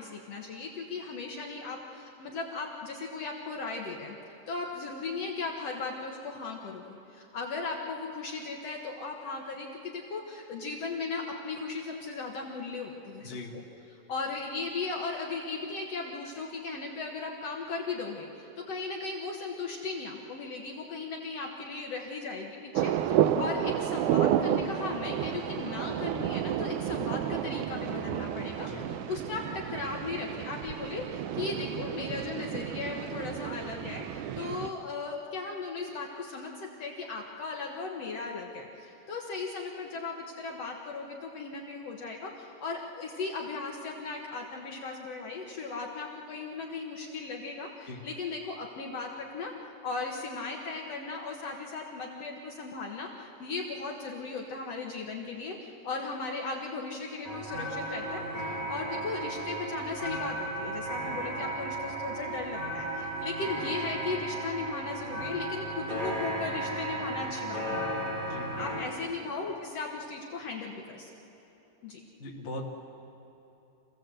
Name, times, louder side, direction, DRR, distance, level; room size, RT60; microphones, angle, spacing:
voice 1, 0.0-4.2 4.5-13.4 14.1-49.5 49.8-68.2 68.6-71.1 71.8-72.0, left 4 dB, 55° left, 0 dB, 2.1 m, -37 dB
voice 2, 13.2-13.6 28.7-29.0 47.9-48.0 68.3-68.5 72.2-72.6, left 2 dB, 25° left, -1 dB, 1.6 m, -40 dB
sound 1, 22.7-34.7, right 10 dB, 75° right, 2.0 m, -31 dB
sound 2, 57.2-68.8, right 1 dB, 10° right, 4.6 m, -35 dB
26.5 x 16.5 x 7.8 m, 3.0 s
omnidirectional pair, 4.0 m